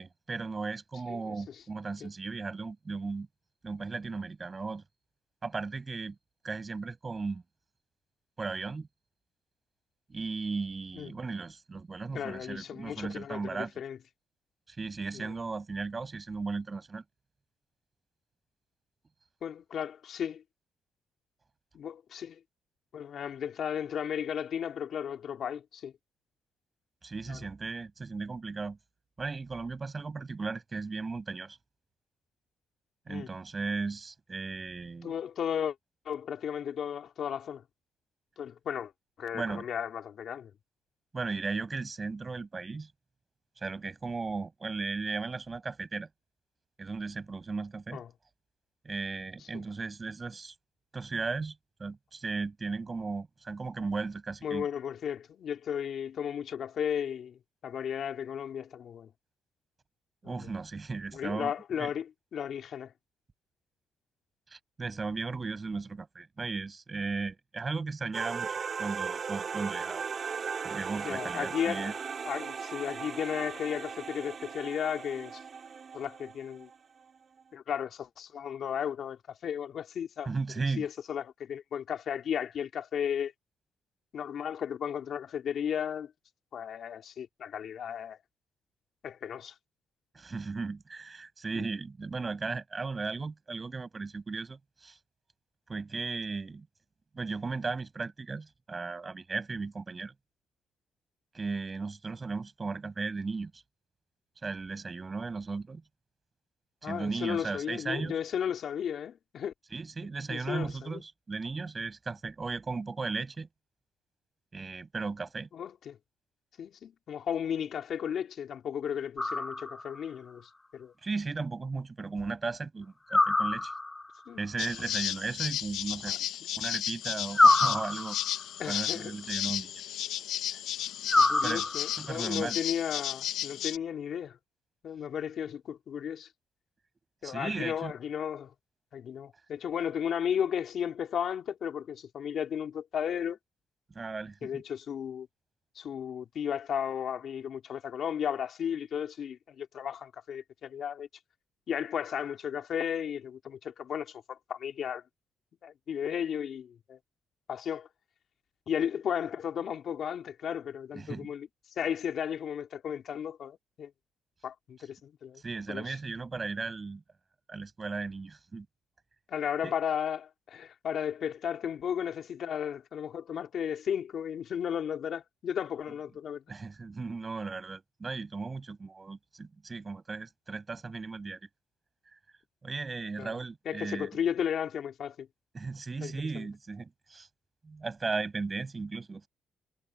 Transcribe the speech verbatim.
pero no es Sí, como, sí, como tan sí, sencillo viajar de un, de un, de un país latinoamericano a otro. Aparte que casi siempre es con, por avión y mm, bueno, y los, los vuelos no suelen claro, ahí ser, son no muchos suelen ser tan kilómetros de baratos. diferencia. Sí, sigue Ya. siendo, al fin y al cabo, sigue siendo un vuelo internacional. Bueno, claro, sí, bu- sí. Bueno, em, está dentro de América Latina, pero claro, otro país, sí, Sí, se claro. siente, se siente complicado. Bueno, y Colombia pasa algo particular, es que es bien montañoso. Mm. Entonces, eh, Todo, todo, prácticamente todo, toda la zona. Todo el- bueno, que bueno, Colombia es bastante grande. bueno, diría yo que el centro del país, o sea, lo que es como, bueno, le, le llaman la zona cafetera, es donde se produce más café. Ah, Eh, sí, entonces, esas dos ciudades, o sea, se tienen como, están como que envueltas casi muy que. bueno, por cierto. Yo estoy, tomo mucho café y las variedades de Colombia están muy buenas, la Uf, verdad. no, sí, Ori- estamos, lo- lo ori- los orígenes. estamos bien orgullosos de nuestro café. No, y es, eh, es algo que extrañaba mucho cuando, cuando, cuando viajaba, porque uf, la Ya, calidad aquí, sí es. a- sí, aquí tienes que ir a cafeterías de especialidad que son las que tienen, pero claro, esos son dos euros el café o algo así, ¿sabes? Pero sí, Sí, esas son las que tienen buen café aquí. Aquí el café normal que te puede encontrar en la cafetería, pues sí, la calidad es, es penosa. sí, bueno, acá, ah, bueno, algo, algo que me pareció curioso fue que, pues yo comentaba mis prácticas a, a mi jefe y a mis compañeros, que nosotros solemos tomar café desde niños. O sea, el desayuno de nosotros, Ah, siendo eso no niños, o lo sea, sabía. seis Yo, yo años, eso no lo sabía, ¿eh? sí, sí, Yo eso desayuno de no lo sabía. nosotros de niños es café, oye, con un poco de leche, eh, pero café. Hostia. Sí, sí. A lo mejor un mini café con leche. Tampoco creo que le pusiera mucho café a un niño, no lo sé. Pero Sí, sí, tampoco es mucho, pero como una taza con café con leche. Ese es el desayuno. Eso y con, no sé, una arepita o, o algo, algo así es el desayuno de un niño. qué Pero es curioso, ¿eh? súper No, no normal. tenía, no tenía ni idea. No, me ha parecido súper curioso. Pero Sí, aquí de no, hecho. aquí no, aquí no. De hecho, bueno, tengo un amigo que sí empezó antes, pero porque su familia tiene un tostadero, Ah, vale. que de hecho su, su tío ha estado, ha ido muchas veces a Colombia, a Brasil y todo eso, y ellos trabajan café de especialidad, de hecho. Y a él pues sabe mucho de café y le gusta mucho el café. Bueno, su fa- familia eh, vive de ello y eh, pasión. Y él pues empezó a tomar un poco antes, claro, pero tanto como seis siete años como me está comentando, joder. eh, guau, interesante, la verdad, Sí, ese era mi curioso. desayuno para ir al, a la escuela de niños. Vale, ahora Sí, para, para despertarte un poco necesitas a lo mejor tomarte cinco y no los notarás. Yo tampoco los noto, la verdad. no, la verdad. No, y tomo mucho, como, sí, sí, como tres, tres tazas mínimas diarias. Oye, eh, Claro. Raúl, Es que se eh, construye tolerancia muy fácil. sí, Está sí, interesante. sí, hasta dependencia incluso.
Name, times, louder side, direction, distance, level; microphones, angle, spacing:
voice 1, 0.0-3.3 3.6-4.8 5.4-6.2 6.4-7.4 8.4-8.9 10.1-13.7 14.8-17.0 27.0-28.8 29.2-31.6 33.1-35.1 39.3-39.6 41.1-42.9 43.6-46.1 46.8-48.0 48.8-50.5 50.9-51.5 51.8-54.7 60.2-61.5 61.8-61.9 64.5-68.5 68.8-70.0 70.6-71.9 80.3-80.9 90.1-95.0 95.7-96.7 97.1-100.1 101.3-103.6 104.4-105.8 106.8-108.2 109.7-113.5 114.5-115.5 121.0-123.7 124.4-126.3 126.5-128.2 128.6-129.7 131.4-131.6 132.0-132.6 137.2-137.9 143.9-144.6 160.9-161.3 165.4-167.0 167.5-168.7 169.6-169.7 176.5-181.4 182.6-184.1 185.5-187.3 187.6-189.3, right 4 dB, 30° right, 7.2 m, -36 dB
voice 2, 1.0-1.6 2.0-2.1 10.9-11.1 12.1-14.0 15.1-15.3 19.4-20.4 21.7-22.4 22.9-25.9 27.3-27.5 33.1-33.3 35.0-35.7 36.0-37.6 38.4-38.9 39.2-40.5 47.9-48.1 49.5-49.6 54.4-59.1 60.2-60.5 61.1-62.9 71.0-72.0 72.2-75.4 75.9-76.7 77.5-80.3 80.8-83.3 84.1-86.1 86.5-88.2 89.0-89.5 106.8-109.5 110.3-111.0 115.5-116.0 116.6-120.9 124.3-124.4 126.0-126.2 128.6-129.1 130.5-130.6 131.1-134.4 134.8-136.3 137.2-138.5 138.9-143.4 144.4-145.3 145.7-151.1 151.7-155.0 155.6-157.0 157.5-157.9 158.7-161.5 161.7-163.9 164.4-165.4 165.7-166.0 169.3-176.4 183.2-183.3 183.6-185.3 186.0-186.5, left 8 dB, 60° left, 3.5 m, -34 dB
sound 1, 68.1-76.7, right 6 dB, 45° right, 4.4 m, -37 dB
sound 2, 119.2-120.0 123.1-124.1 127.3-128.4 131.1-132.1, left 2 dB, 15° left, 0.6 m, -25 dB
sound 3, 124.6-133.8, left 12 dB, 85° left, 1.2 m, -34 dB
cardioid pair, 90°, 0 cm